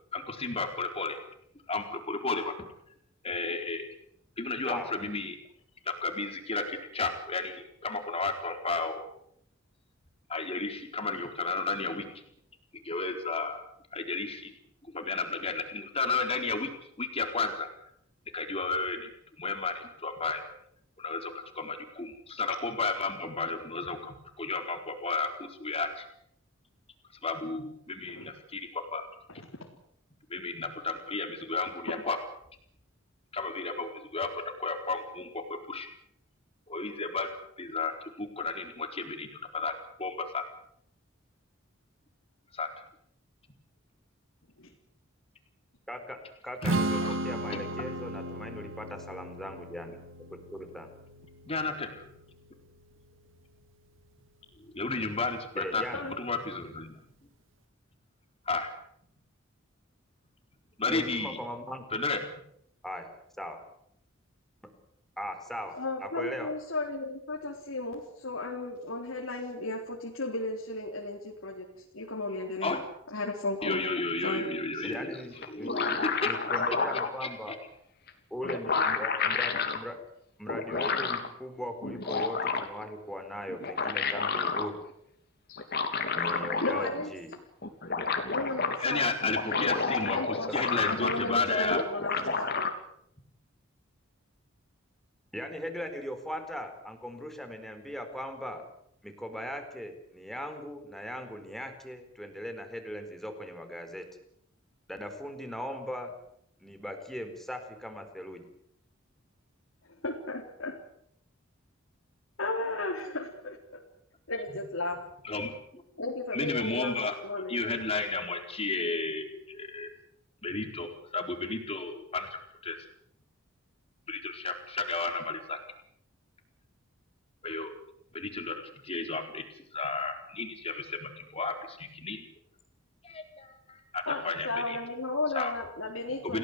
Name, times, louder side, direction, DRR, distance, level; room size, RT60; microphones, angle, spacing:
voice 1, 0.1-1.2 1.7-2.5 3.2-3.9 4.4-5.4 5.9-9.1 10.3-12.0 12.7-13.6 13.9-14.5 14.8-16.7 17.0-17.7 18.3-19.1 19.4-20.4 21.0-26.1 27.2-29.1 30.3-32.2 33.3-35.9 36.7-37.3 37.6-39.3 39.5-39.7 40.0-40.4 42.5-42.7 46.6-47.2 47.5-47.6 51.5-52.0 54.6-57.0 58.5-58.7 60.8-61.4 61.9-62.2 72.6-72.8 73.6-76.3 77.2-77.6 88.8-92.1 115.2-115.8 116.3-117.2 117.5-119.9 120.4-122.8 124.1-125.6 127.4-127.7 128.1-129.4 129.7-132.2 133.0-134.8 135.3-135.5 136.2-136.4, left 3 dB, 30° left, 5 dB, 4.2 m, -33 dB
voice 2, 45.9-50.0 50.3-50.9 55.6-56.1 60.9-62.0 62.8-63.6 64.6-64.7 65.2-66.5 74.8-75.7 76.2-77.6 78.3-80.0 80.4-84.9 86.1-87.3 90.5-90.6 95.3-98.6 99.0-104.1 104.9-106.1 106.6-108.5, equal, ahead, 6 dB, 4.2 m, -39 dB
Strum, 46.6-52.9, right 1 dB, 70° right, 2.1 m, -35 dB
voice 3, 65.7-72.8 73.1-73.8 74.2-74.5 74.7-74.8 85.5-85.6 86.6-87.1 88.3-89.1 89.4-90.6 90.9-92.7 110.0-110.7 112.4-113.8 114.3-115.0 116.0-117.6 134.1-136.4, left 2 dB, 80° left, -1 dB, 3.8 m, -34 dB
sound 1, 75.4-77.1 78.1-78.2 78.4-79.8 80.5-81.3 81.8-82.8 83.5-84.7 85.6-87.0 87.3-87.4 87.6-88.8 89.2-91.4 91.7-92.7, left 5 dB, 50° left, 3.3 m, -30 dB
29.0 x 17.5 x 8.2 m, 0.73 s
head